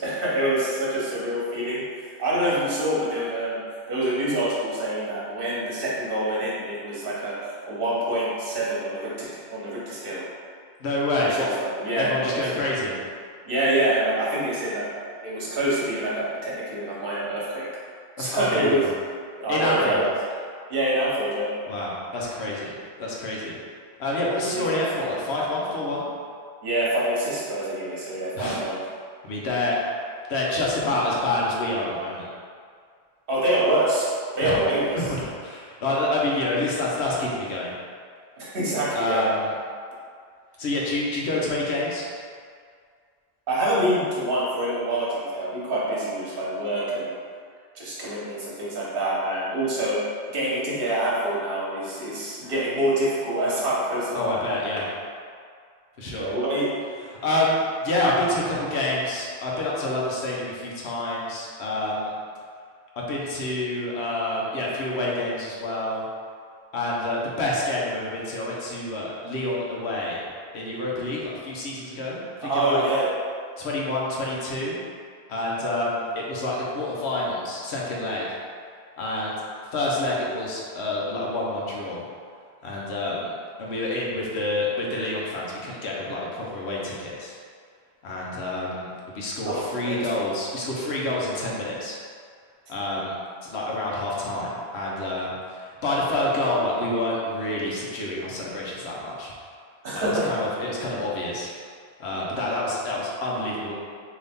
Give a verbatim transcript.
It was such a surreal feeling. I don't know if you saw, but there, um, there was a news article saying that when the second goal went in, it was like a, a one point seven on the Richter on the Richter scale. No way. So, yeah, everyone just going crazy. Yeah, yeah. I think they said that it was close to being like a, technically a minor earthquake. So it was in Anfield. Yeah, in Anfield. Yeah. Wow, that's crazy. That's crazy. Um, yeah, what's the score in F one? Like five one, four one? Yeah, five one six Spurs, I think. So yeah, five one. I mean, they're they're just about as bad as we are at the moment. Oh, they are worse. They are way worse. I mean, you know, at least that's that's keeping me going. Exactly. Um, so yeah, do you, do you go to any games? I haven't been to one for a while. I've been quite busy with like work and just commitments and things like that. And also, getting a ticket at Anfield now is, is getting more difficult as time goes on. Oh, I bet, yeah. For sure. What about you? Um, yeah, I've been to a couple of games. I've been up to London Stadium a few times. Um, I've been to uh, yeah, a few away games as well. And uh, the best game I've ever been to, I went to uh, Lyon away in Europa League like a few seasons ago. I think oh, yeah. twenty-one twenty-two. And um, it was like the quarterfinals, second leg. And first leg it was uh, like a one one draw. And um, and we were in with the with the Lyon fans. We couldn't get like proper away tickets. And um, we scored three goals. We scored three goals in ten minutes. Um, like around half time. And uh, by the third goal, like, we weren't really subduing our celebrations that much. It was kind of it was kind of obvious. Uh, but that, that was that was unbelievable.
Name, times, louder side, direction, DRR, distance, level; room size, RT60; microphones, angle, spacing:
voice 1, 0.0-3.6 3.9-10.2 11.4-12.2 13.4-14.9 15.2-17.7 18.2-18.8 19.4-20.1 20.7-21.5 24.2-25.2 26.6-28.8 33.3-35.0 38.4-39.3 43.5-47.1 47.7-50.0 50.3-54.2 56.1-56.7 72.4-73.1 89.5-90.2 99.8-100.3, right 1 dB, 60° right, -6 dB, 1.2 m, -26 dB
voice 2, 10.8-11.5 12.0-13.0 18.2-18.9 19.5-20.0 21.7-22.7 23.0-23.6 24.0-26.0 28.3-28.6 29.2-29.8 30.3-32.3 34.4-34.5 35.1-37.7 38.9-39.5 40.6-42.1 54.1-54.9 56.0-56.3 57.2-62.1 63.1-66.0 66.7-70.2 70.5-72.8 73.6-74.8 75.3-78.3 79.0-79.4 79.7-82.0 82.6-83.3 83.6-87.3 88.0-92.0 92.7-93.1 93.4-99.3 99.9-101.5 102.0-103.7, left 2 dB, 80° left, -4 dB, 1.1 m, -27 dB
4.0 x 3.0 x 3.4 m, 2.1 s
omnidirectional pair, 1.1 m